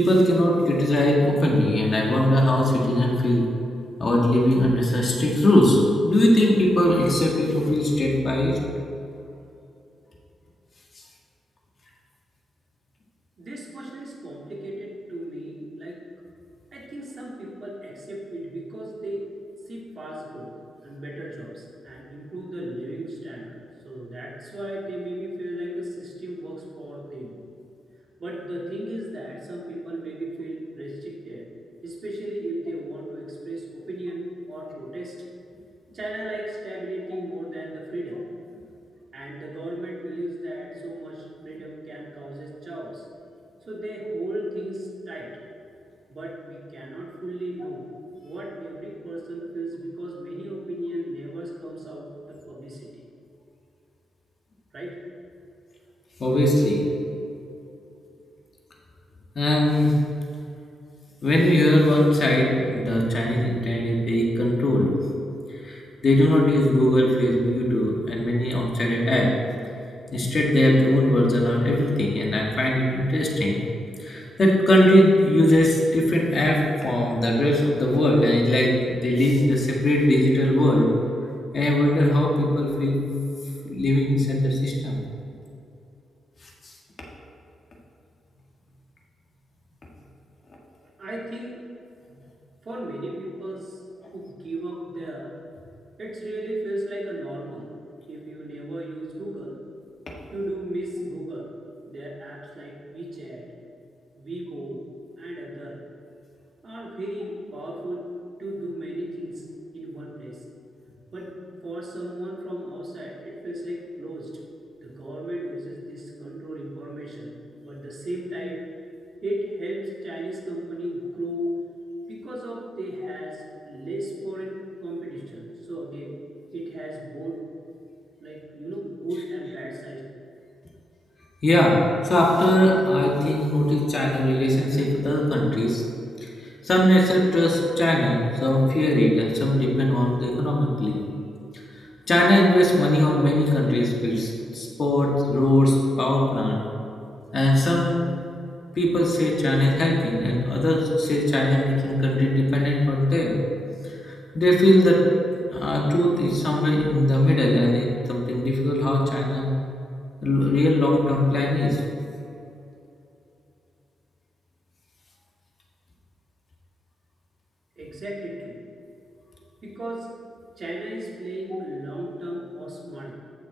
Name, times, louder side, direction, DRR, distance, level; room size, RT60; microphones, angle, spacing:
voice 1, 0.0-3.5 4.0-8.6 56.2-56.8 59.3-60.0 61.2-64.9 65.5-69.3 70.1-73.6 74.0-80.9 81.5-83.0 83.6-85.0 86.6-86.7 131.4-131.8 132.0-135.8 136.2-141.0 142.1-146.6 147.3-147.9 148.7-153.4 153.8-155.0 155.5-159.5 160.2-161.8, left 1 dB, 40° left, -2 dB, 1.6 m, -20 dB
voice 2, 13.4-16.0 16.7-19.3 19.7-20.5 20.8-23.6 23.8-27.4 28.2-31.5 31.8-35.2 35.9-38.2 39.1-43.1 43.7-45.4 46.1-47.9 48.2-53.0 54.7-55.0 91.0-91.6 92.6-93.8 94.1-95.3 96.0-97.7 98.1-99.6 100.3-101.5 101.9-103.5 104.2-104.9 105.2-105.9 106.6-108.0 108.4-109.5 109.7-110.4 111.1-114.4 114.8-118.6 119.2-121.5 122.1-126.2 126.5-127.4 128.2-130.1 167.8-168.6 169.6-170.1 170.6-173.1, right 1 dB, 45° right, -3 dB, 2.1 m, -35 dB
14.0 x 6.0 x 3.9 m, 2.8 s
cardioid pair, 130°, 0 cm